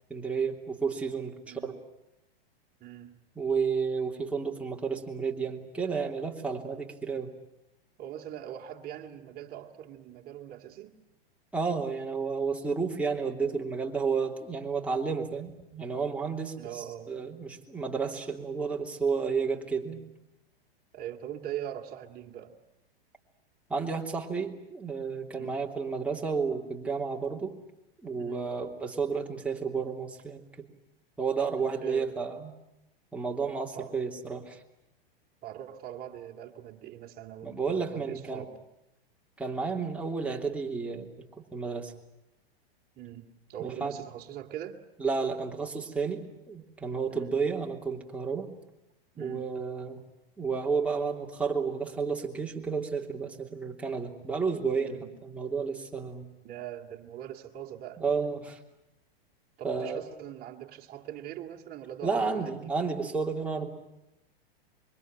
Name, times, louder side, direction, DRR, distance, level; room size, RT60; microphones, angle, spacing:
voice 1, 0.1-1.8 3.4-7.3 11.5-16.5 17.1-20.0 23.7-27.6 28.0-30.7 31.2-32.5 33.1-34.6 37.4-38.4 39.4-41.9 43.6-44.0 45.0-48.5 49.2-50.0 50.4-56.3 58.0-58.6 59.6-60.0 62.0-63.7, right 5 dB, 5° right, -1 dB, 3.1 m, -31 dB
voice 2, 2.8-3.2 8.0-11.0 16.6-17.2 19.9-20.0 20.9-22.5 25.3-25.6 28.2-28.5 31.6-32.2 33.7-33.9 35.4-38.5 43.0-44.8 47.1-47.4 49.1-49.5 54.8-55.2 56.4-58.0 59.6-62.7, right 11 dB, 30° right, 1 dB, 2.7 m, -42 dB
25.5 x 23.5 x 9.1 m, 0.86 s
hypercardioid pair, 120°, 30 cm